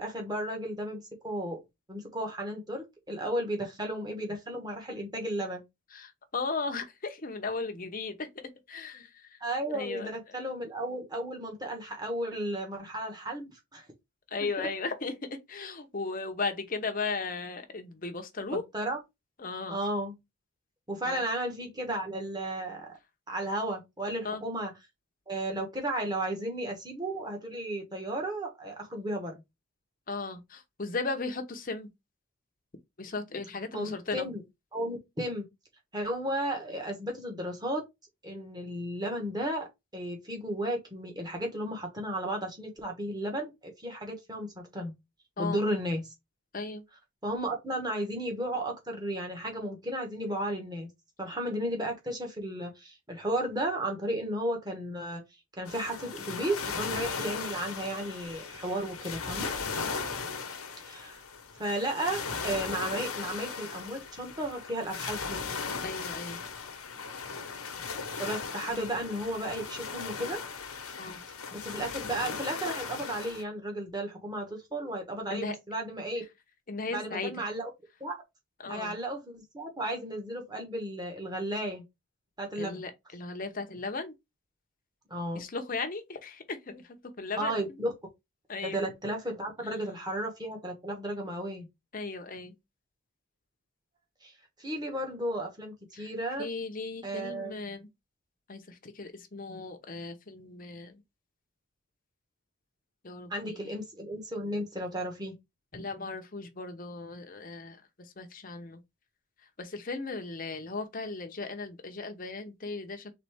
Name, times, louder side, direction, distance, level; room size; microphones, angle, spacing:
voice 1, 0.0-1.6 1.9-5.6 9.4-13.8 14.6-14.7 18.4-19.0 19.7-20.2 20.9-22.9 23.3-24.7 25.3-29.3 33.7-34.4 34.7-35.4 35.9-37.8 38.2-39.7 39.9-44.9 45.4-46.1 47.2-50.9 51.2-55.2 55.6-59.5 60.8-61.2 61.6-65.4 68.2-70.4 71.5-76.2 76.9-77.7 78.0-78.1 78.7-81.8 82.4-82.8 85.1-85.4 87.3-87.9 88.6-91.7 94.2-94.3 94.6-96.5 97.0-97.5 103.3-105.3, right 1 dB, 20° right, 1.4 m, -34 dB
voice 2, 5.9-8.3 8.7-9.4 9.7-10.3 14.3-15.1 15.5-18.6 19.4-19.8 21.0-21.2 24.2-24.4 30.1-31.9 33.0-34.3 45.4-45.6 46.5-46.8 65.8-66.4 71.0-71.2 75.3-75.6 76.7-77.4 78.6-78.9 82.6-84.1 85.3-87.5 88.5-88.8 89.6-89.8 91.9-92.6 95.9-96.1 96.4-97.9 98.5-101.0 103.0-103.6 105.7-108.8 109.6-113.1, left 3 dB, 40° left, 0.8 m, -36 dB
sound 1, 55.7-73.4, left 5 dB, 85° left, 1.1 m, -37 dB
4.1 x 3.7 x 3.5 m
head